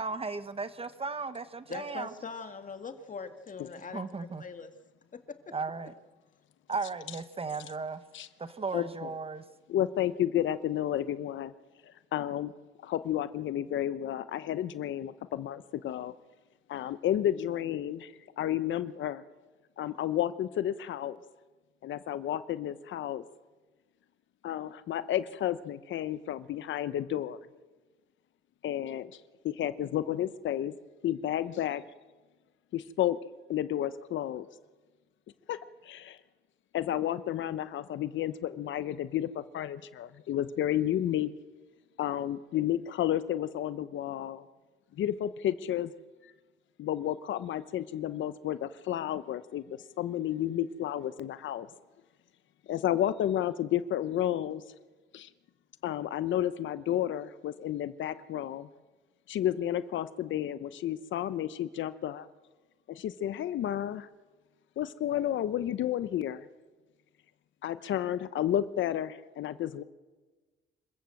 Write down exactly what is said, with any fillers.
Oh, Hazel, that's your song. That's your That's my jam. song. I'm gonna look for it too. I'm gonna add it to my All playlist. right. All right, Miss Sandra. The floor is Okay. yours. Well, thank you. Good afternoon, everyone. Um, hope you all can hear me very well. I had a dream a couple months ago. Um, in the dream, I remember um, I walked into this house, and as I walked in this house, uh, my ex-husband came from behind the door, and he had this look on his face. He backed back. He spoke, and the doors closed. As I walked around the house, I began to admire the beautiful furniture. It was very unique, um, unique colors that was on the wall, beautiful pictures. But what caught my attention the most were the flowers. There were so many unique flowers in the house. As I walked around to different rooms, um, I noticed my daughter was in the back room. She was laying across the bed. When she saw me, she jumped up and she said, "Hey, Ma, what's going on? What are you doing here?" I turned, I looked at her, and I just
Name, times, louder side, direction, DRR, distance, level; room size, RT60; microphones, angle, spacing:
voice 1, 0.0-2.1 3.9-4.4 5.5-5.9 6.7-8.0 8.6-9.4, right 4 dB, 30° right, 12 dB, 1.2 m, -35 dB
voice 2, 1.7-4.7 5.1-5.5, left 5 dB, 40° left, 8 dB, 2.0 m, -42 dB
voice 3, 8.7-9.2 9.7-11.5 11.8-12.5 12.8-16.1 16.7-19.2 19.8-21.2 21.8-23.2 24.4-27.4 28.6-29.2 29.4-30.7 31.0-31.8 32.7-33.2 33.5-34.5 35.5-36.2 36.7-41.3 42.0-44.4 44.9-45.9 46.2-46.3 46.8-51.7 52.7-54.6 55.1-55.3 55.8-58.7 59.3-62.3 62.9-64.1 64.8-66.4 67.6-69.8, left 11 dB, 70° left, 14 dB, 0.9 m, -31 dB
26.0 x 14.5 x 7.8 m, 1.3 s
cardioid pair, 90°, 20 cm